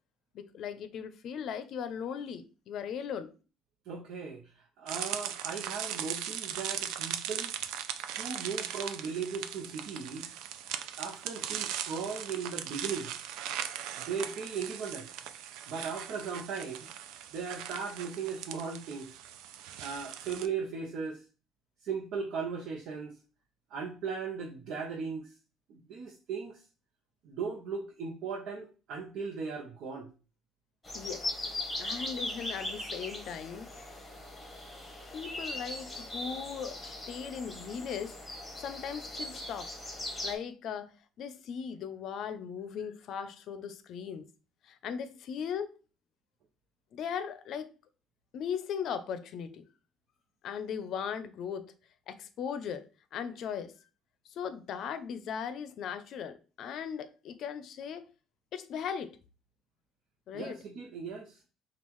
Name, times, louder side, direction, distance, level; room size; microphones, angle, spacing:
voice 1, 0.3-3.3 30.9-31.2 31.8-33.7 35.1-38.2 38.6-39.7 40.2-44.2 44.6-45.7 46.9-47.7 48.3-49.6 50.4-51.7 52.1-52.9 53.1-53.7 54.3-58.0 58.5-59.2 60.3-60.6, left 7 dB, 60° left, 0.5 m, -38 dB
voice 2, 3.9-7.6 8.2-10.3 11.0-13.1 13.9-15.1 15.7-16.9 17.3-19.2 19.8-21.2 21.8-23.1 23.7-25.3 25.7-26.6 27.2-30.1 60.3-61.4, right 5 dB, 65° right, 0.8 m, -37 dB
sound 1, 4.9-20.5, right 10 dB, 90° right, 0.4 m, -39 dB
sound 2, 30.8-40.3, left 1 dB, 10° left, 1.3 m, -39 dB
5.4 x 2.4 x 3.1 m
cardioid pair, 130°, 0 cm